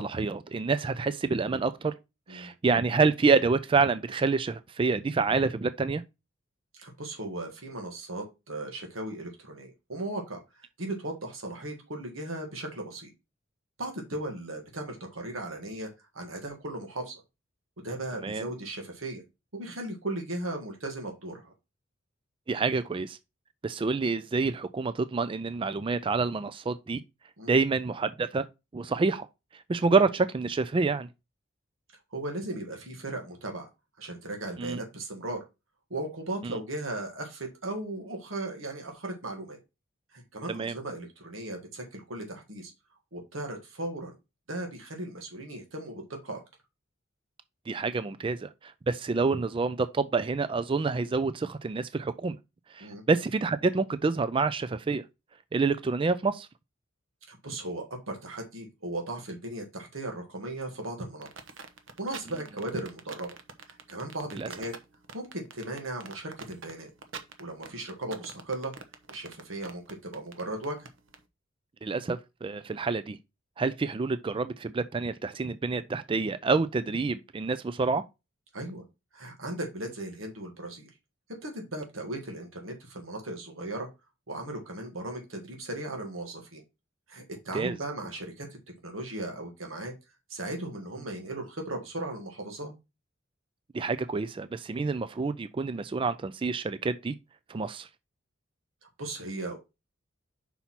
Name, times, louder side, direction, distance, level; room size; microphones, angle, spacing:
voice 1, 0.0-1.9 2.3-6.0 18.2-18.5 22.5-23.2 23.6-27.0 27.5-28.5 28.7-29.3 29.7-31.1 34.6-34.8 36.4-36.6 40.5-40.7 47.7-52.4 52.7-55.0 55.5-56.5 64.4-64.5 71.8-73.2 73.6-78.0 87.5-87.8 93.7-97.1 97.5-97.9, right 4 dB, 25° right, 0.3 m, -27 dB
voice 2, 6.7-13.1 13.8-17.2 17.8-19.2 19.5-21.5 27.4-27.5 32.1-33.7 34.0-35.4 35.9-39.6 40.1-42.7 43.1-44.2 44.5-46.4 52.8-53.0 57.3-61.3 62.0-63.3 63.7-64.7 65.1-66.9 67.4-68.7 69.1-70.9 78.5-78.8 79.1-80.9 81.4-83.9 84.3-86.6 87.1-88.5 88.8-89.9 90.3-92.7 99.0-99.6, right 1 dB, 90° right, 1.7 m, -37 dB
sound 1, 61.2-71.2, right 5 dB, 70° right, 1.0 m, -45 dB
5.6 x 4.3 x 5.8 m
head